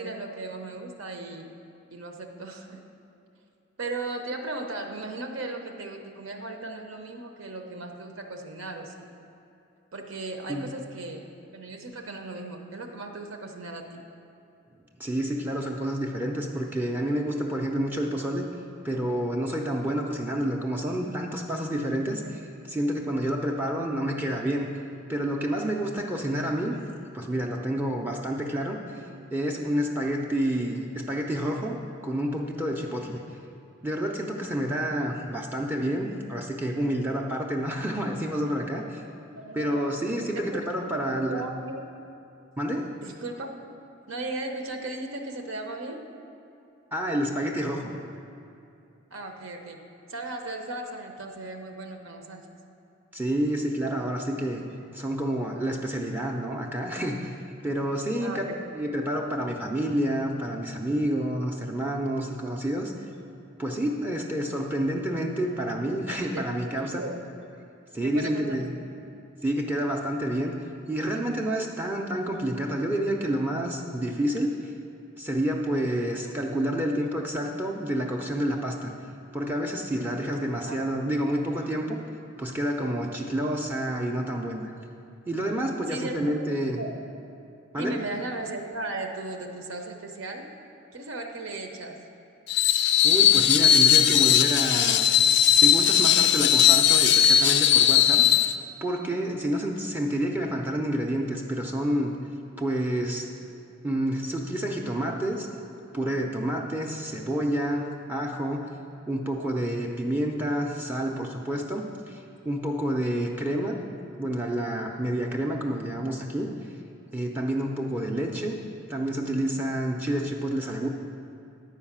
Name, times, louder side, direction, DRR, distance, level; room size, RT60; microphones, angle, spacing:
voice 1, 0.0-1.5 1.9-2.8 3.8-9.1 9.9-11.2 11.5-14.0 22.0-22.1 39.3-39.8 41.0-41.9 43.0-43.5 44.1-46.0 49.1-49.8 50.1-52.6 58.2-58.6 63.1-63.3 66.3-66.4 66.8-67.2 68.0-68.7 80.6-80.9 85.9-86.5 86.8-86.9 87.7-90.5 90.9-92.0 105.0-105.2 109.4-109.5, right 2 dB, 80° right, 3 dB, 0.8 m, -36 dB
voice 2, 15.0-18.5 18.8-24.7 25.1-26.8 27.1-31.8 32.0-33.4 33.8-39.0 39.5-41.4 42.6-42.9 46.9-47.9 53.1-54.6 54.9-57.4 57.6-58.4 58.7-62.9 63.6-67.1 67.9-68.7 69.4-70.5 70.9-74.7 75.2-78.9 79.3-82.0 82.4-84.7 85.3-86.8 87.7-88.0 93.0-95.1 95.6-98.2 98.8-102.1 102.6-103.3 103.8-105.5 105.9-108.7 109.1-113.8 114.2-116.7 117.1-118.6 118.9-120.9, right 1 dB, 10° right, 1 dB, 0.5 m, -29 dB
Screech, 92.5-98.5, left 9 dB, 55° left, 0.4 m, -19 dB
10.5 x 4.8 x 7.2 m, 2.7 s
head